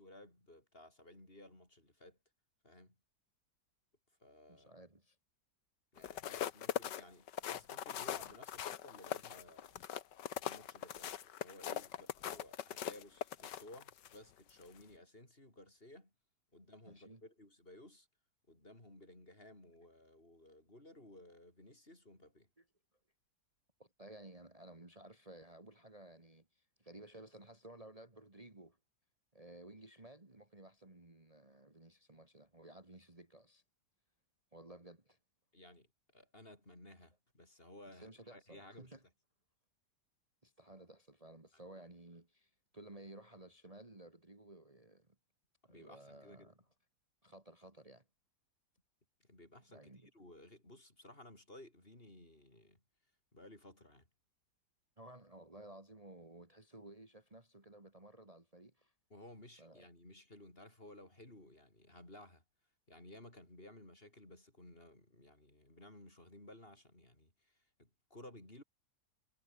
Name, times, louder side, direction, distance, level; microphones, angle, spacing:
voice 1, 0.0-2.2 2.6-2.9 4.2-4.7 5.9-9.8 10.4-16.1 16.5-18.1 18.5-22.5 35.5-35.9 36.1-39.0 45.7-46.5 49.2-52.8 53.3-54.0 59.1-62.4 62.9-68.6, left 1 dB, 30° left, 6.0 m, -57 dB
voice 2, 4.5-5.2 16.9-17.2 22.6-22.7 23.8-28.8 29.3-33.6 34.5-35.2 37.9-39.0 40.4-45.2 45.6-46.6 47.2-48.0 49.7-50.1 55.0-58.9 59.6-59.9, right 1 dB, 20° right, 2.6 m, -56 dB
sound 1, 6.0-14.2 14.6-14.8, left 10 dB, 90° left, 1.7 m, -41 dB
omnidirectional pair, 1.8 m